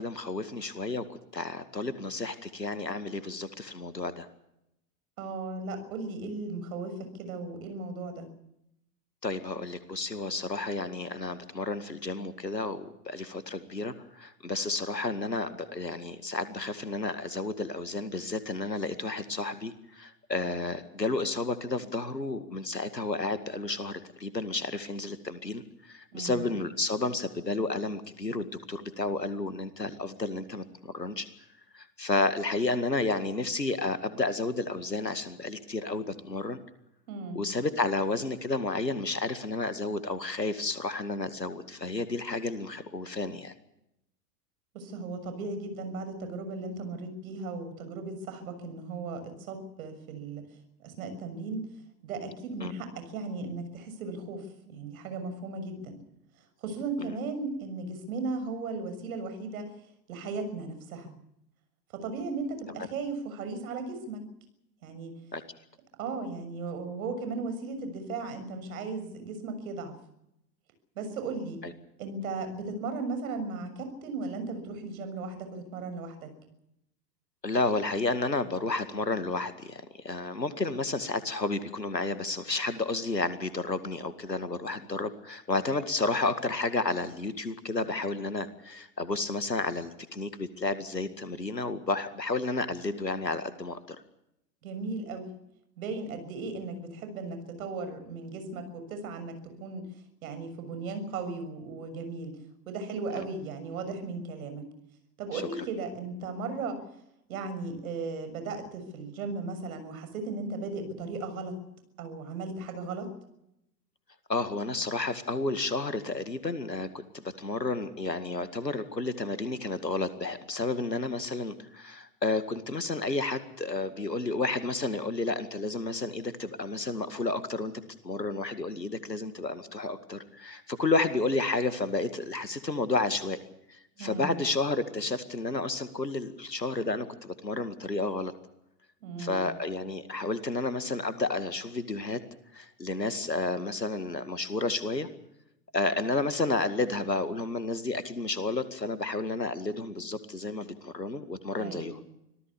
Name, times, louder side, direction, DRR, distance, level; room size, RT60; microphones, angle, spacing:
voice 1, 0.0-4.3 9.2-31.3 31.7-36.6 37.4-43.5 52.6-52.7 57.0-57.2 65.3-65.4 71.6-71.7 77.4-94.0 103.1-103.3 105.3-105.4 114.3-127.7 128.0-133.4 133.7-138.3 139.2-142.2 142.5-145.1 145.7-152.0, left 3 dB, 85° left, 12 dB, 2.2 m, -31 dB
voice 2, 5.2-8.3 26.1-26.5 37.1-37.4 44.7-50.4 50.8-51.7 52.0-56.0 56.6-59.7 60.1-61.1 61.9-64.2 64.8-65.1 66.0-69.9 70.9-71.6 72.0-76.4 94.6-95.3 95.8-99.3 99.6-99.8 100.2-102.3 102.7-104.6 105.2-106.8 107.3-111.6 112.0-113.1 134.0-134.4 139.0-139.5 151.6-151.9, right 3 dB, 60° right, 9 dB, 6.7 m, -36 dB
26.0 x 18.0 x 7.2 m, 0.81 s
figure-of-eight pair, 90°, 48 cm